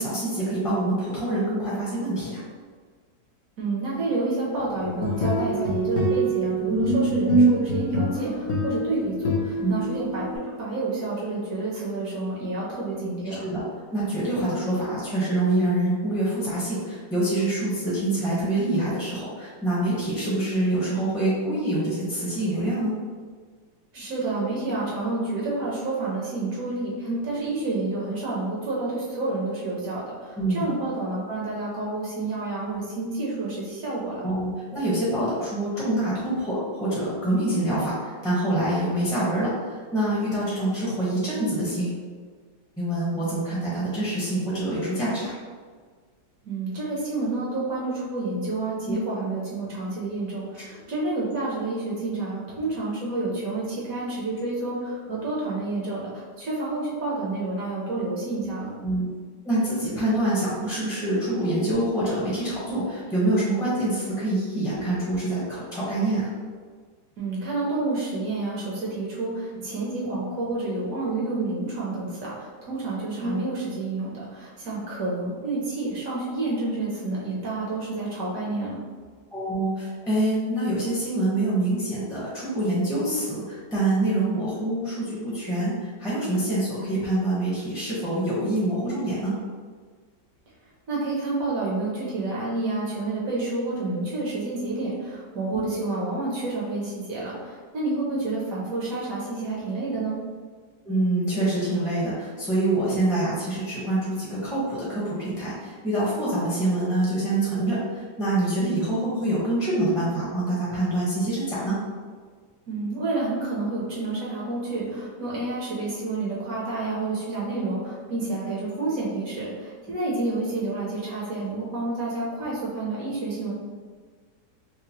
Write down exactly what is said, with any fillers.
小细节可以帮我们普通人更快发现问题啊？嗯，那可以留一些报道，也帮我交代一下研究的背景啊，比如说受试人数、实验条件或者对比组。那出现百分之百有效这类绝对词汇的时候呢，也要特别警惕了。是的，那绝对化的说法确实容易让人忽略复杂性，尤其是数字听起来特别厉害的时候。那媒体是不是有时候会故意用这些词吸引流量呢？是的，媒体啊常用绝对化的说法呢吸引注意力，嗯但是医学研究很少能够做到对所有人都是有效的。这样的嗯。报道呢，会让大家高估新药呀或者新技术的实际效果了。哦，那有些报道说重大突破或者革命性疗法，但后来又没下文儿了。那遇到这种只火一阵子的新闻，我怎么看待它的真实性或者学术价值啊？嗯，这类新闻呢，多关注初步研究啊，结果还没有经过长期的验证。真正有价值的医学进展呢，通常是会有权威期刊持续追踪和多团队验证的。缺乏后续报道内容，那要多留心一下了。嗯，那自己判断小红是不是初步研究或者媒体炒作，有没有什么关键词可以一眼看出是在考抄概念啊？嗯，看到动物实验呀，首次提出前景广阔或者有望于用于临床等词啊，通常就是还没有实际应用的。像可能、预计、尚需验证这些词呢，也大家都是在炒概念了。哦，哎，那有些新闻没有明显的初步研究词，但内容模糊、数据不全，还有什么线索可以判断媒体是否有意模糊重点呢？那可以看报道有没有具体的案例啊、权威的背书或者明确的时间节点。模糊的新闻往往缺少这些细节了。那你会不会觉得反复筛查信息还挺累的呢？嗯，确实挺累的，所以我现在呀，其实只关注几个靠谱的科普平台，遇到复杂的新闻呢，就先存着。那你觉得以后会不会有更智能的办法帮大家判断信息真假呢？嗯，未来很可能会有智能筛查工具，用 A I 识别新闻里的夸大呀或者虚假内容，并且还给出风险提示。现在已经有一些浏览器插件能够帮助大家快速判断医学新闻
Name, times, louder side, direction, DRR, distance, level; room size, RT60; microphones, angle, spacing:
voice 1, 0.0-2.4 6.6-6.9 9.6-9.8 13.4-13.6 13.9-22.9 27.0-27.2 30.4-30.8 34.2-42.0 42.8-45.4 48.8-49.0 58.8-59.0 59.4-66.3 73.2-73.4 79.3-89.4 100.8-111.8, right 1 dB, 5° left, -9 dB, 0.7 m, -26 dB
voice 2, 3.6-10.3 10.6-13.4 23.9-34.2 46.4-58.7 67.2-78.8 90.9-100.2 112.7-123.5, right 2 dB, 60° right, -6 dB, 1.1 m, -29 dB
sound 1, 4.8-10.4, right 2 dB, 60° left, 0.6 m, -24 dB
4.7 x 2.0 x 2.9 m, 1.5 s
omnidirectional pair, 1.9 m